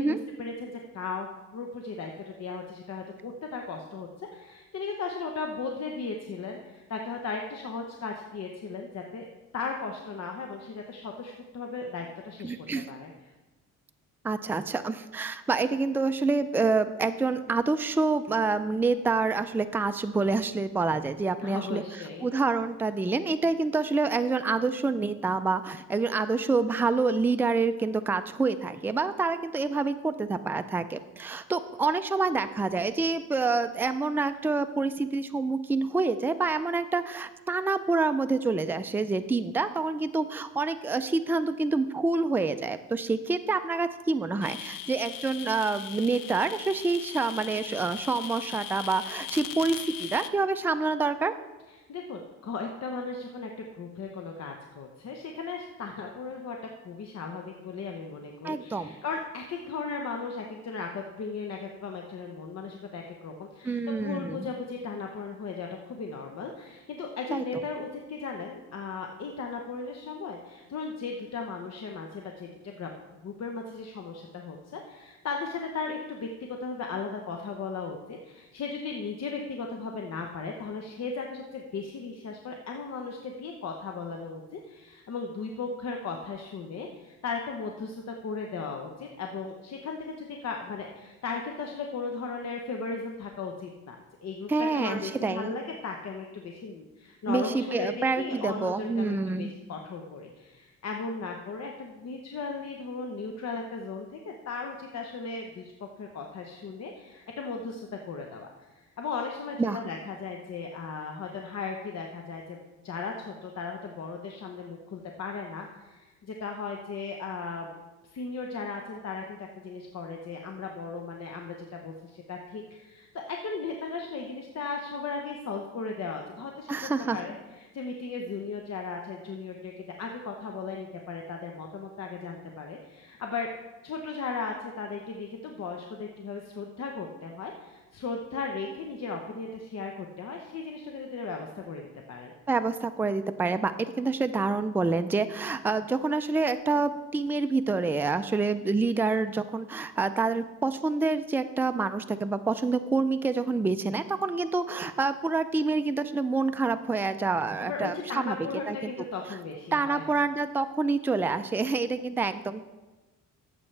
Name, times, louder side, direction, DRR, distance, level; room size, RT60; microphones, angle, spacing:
voice 1, 0.0-9.3 9.5-12.5 12.9-13.3 21.4-22.3 51.9-56.6 56.8-94.0 94.2-117.7 118.1-133.5 133.8-142.3 157.6-160.1, left 4 dB, 50° left, 2 dB, 1.0 m, -36 dB
voice 2, 12.4-12.9 14.2-21.8 22.2-51.3 58.4-59.0 63.6-64.5 67.3-67.4 94.5-95.5 97.3-99.5 109.6-109.8 126.7-127.2 142.5-158.4 158.7-158.9 159.7-162.6, right 3 dB, 5° right, 10 dB, 0.4 m, -27 dB
sound 1, 44.4-50.3, left 11 dB, 80° left, 0.7 m, -39 dB
14.0 x 7.1 x 3.3 m, 1.2 s
cardioid pair, 95°, 32 cm